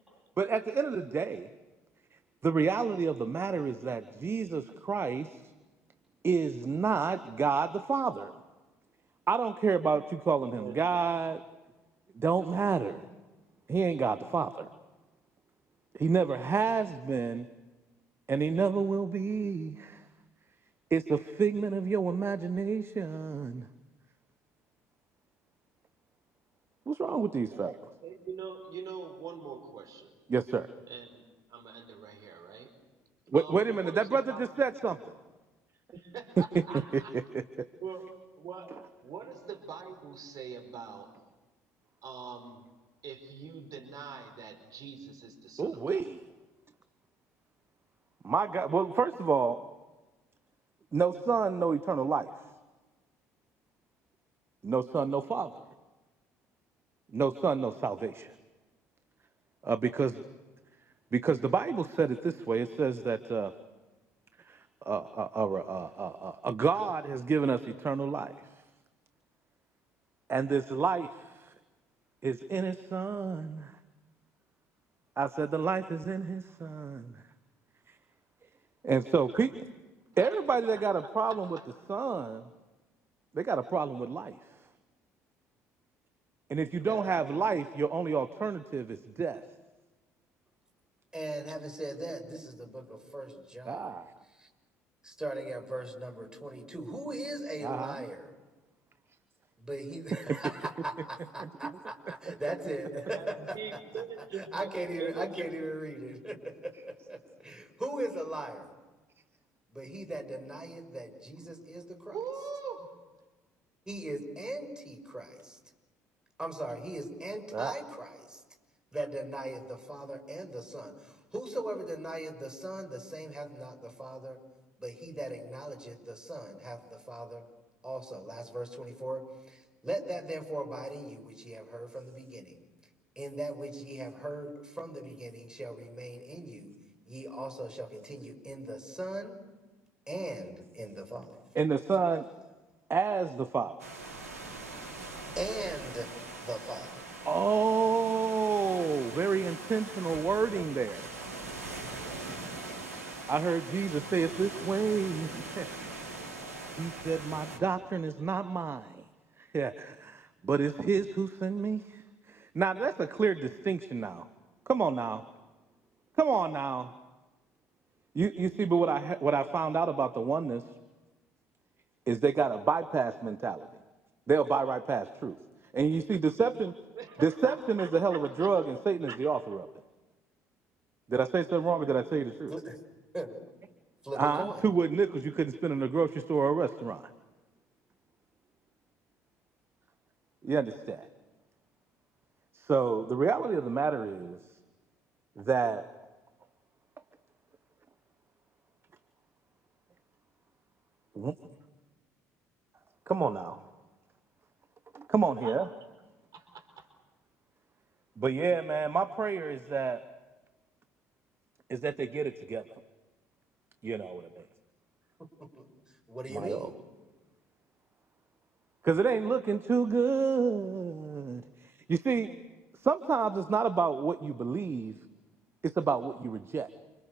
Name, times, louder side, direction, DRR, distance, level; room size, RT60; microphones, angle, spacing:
voice 1, 0.4-1.5 2.4-5.5 6.2-8.3 9.3-11.4 12.1-13.1 13.7-14.7 15.9-17.5 18.3-20.0 20.9-23.7 26.9-27.8 30.3-30.7 33.3-35.0 36.5-36.6 36.9-37.0 37.3-37.4 45.6-46.2 48.2-49.6 50.9-52.3 54.6-55.6 57.1-58.3 59.6-60.2 61.1-63.5 64.5-68.6 70.3-71.5 72.2-73.7 75.2-77.1 77.9-78.0 78.8-79.6 80.2-81.6 81.9-82.4 83.3-84.4 86.5-89.4 93.7-94.1 97.6-98.0 101.4-101.7 117.5-117.7 141.5-142.3 142.9-143.7 147.2-151.0 153.3-156.1 156.8-159.0 159.4-164.2 164.7-165.2 166.2-166.9 168.1-170.6 172.1-173.7 174.3-175.4 175.7-176.7 177.2-179.7 181.1-182.5 184.1-187.1 190.4-191.1 192.5-194.5 195.4-195.9 201.1-201.3 203.1-203.6 204.9-205.7 208.2-210.0 211.7-212.6 213.8-214.4 216.3-216.7 218.8-222.3 222.7-225.0 225.6-226.8, right 5 dB, 30° right, 13 dB, 1.1 m, -29 dB
voice 2, 10.5-11.0 27.5-27.7 28.0-30.1 30.9-31.2 31.5-32.7 33.3-34.5 34.9-35.0 35.9-37.2 37.8-38.1 38.4-38.7 39.0-41.1 42.0-42.6 43.0-46.0 80.2-80.6 81.3-81.7 86.7-87.4 102.9-105.5 112.0-112.9 150.5-150.6 176.9-178.5 179.1-179.2 205.4-205.5 206.3-206.9, right 6 dB, 50° right, 6 dB, 5.1 m, -43 dB
voice 3, 91.1-93.9 94.3-94.5 95.0-98.3 99.6-103.8 104.3-108.7 109.7-112.2 113.9-115.6 116.4-118.4 118.9-124.4 124.8-127.4 127.8-132.6 133.2-136.7 137.1-139.4 140.1-141.4 145.3-146.1 146.4-147.0 182.5-182.8 183.1-183.4 184.0-184.6 215.6-215.7 216.1-216.7, right 1 dB, 10° right, 4 dB, 6.5 m, -39 dB
sound 1, 143.8-157.6, right 2 dB, 85° right, 3.9 m, -42 dB
29.0 x 29.0 x 7.0 m, 1.2 s
figure-of-eight pair, 55°, 8 cm